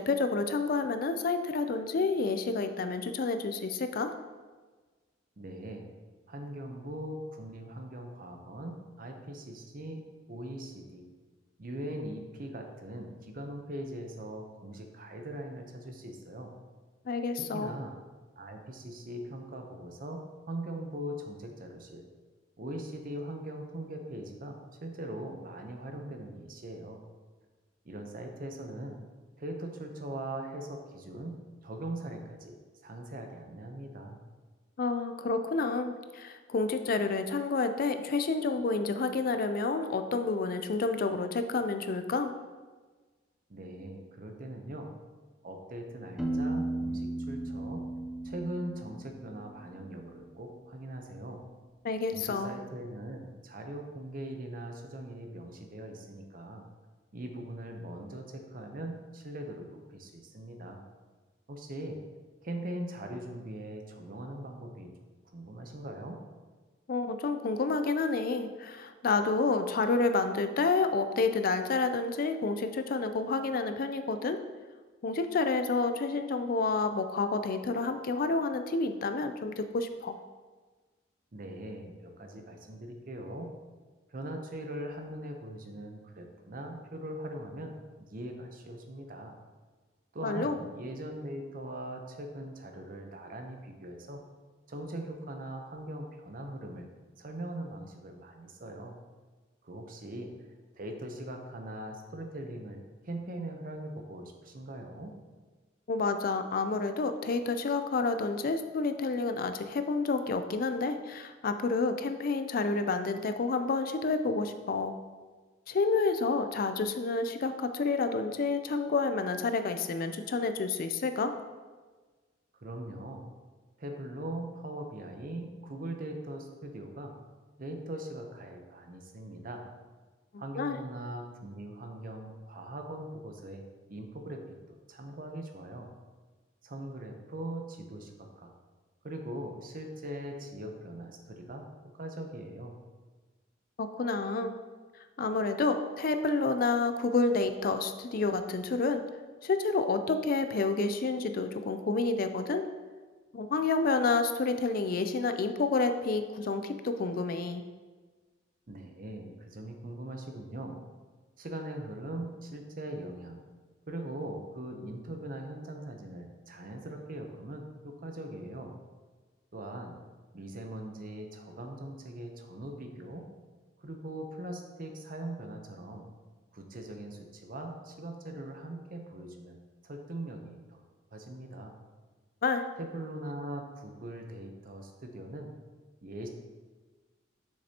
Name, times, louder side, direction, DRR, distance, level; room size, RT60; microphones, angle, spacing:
voice 1, 0.0-4.1 17.1-17.7 34.8-42.3 51.8-52.5 66.9-74.4 75.0-80.2 90.2-90.6 105.9-115.0 115.7-121.3 130.6-130.8 143.8-144.6 145.2-149.0 149.4-152.7 153.3-157.6 182.4-182.7, left 3 dB, 50° left, 9 dB, 0.4 m, -29 dB
voice 2, 5.4-5.9 6.3-11.1 11.6-16.5 17.4-17.9 18.4-22.1 22.6-27.0 27.8-29.0 29.4-31.4 31.6-34.2 43.5-44.9 45.4-47.8 48.2-51.4 52.1-56.6 57.1-60.8 61.5-62.0 62.4-64.9 65.3-66.2 81.3-83.5 84.1-89.4 90.1-94.2 94.7-96.9 97.2-98.9 99.6-100.3 100.8-105.2 122.6-123.3 123.8-127.1 127.6-129.6 130.4-133.6 133.9-135.9 136.6-138.5 139.0-141.6 141.9-142.7 158.7-160.8 161.4-163.4 163.9-168.7 169.5-170.0 170.3-173.3 173.8-176.1 176.5-179.6 179.8-180.8 181.1-181.8 182.8-185.5 186.0-186.3, right 1 dB, 50° right, 4 dB, 0.7 m, -41 dB
Piano, 46.2-49.9, right 2 dB, 5° right, 0.6 m, -35 dB
6.6 x 6.5 x 2.9 m, 1.3 s
head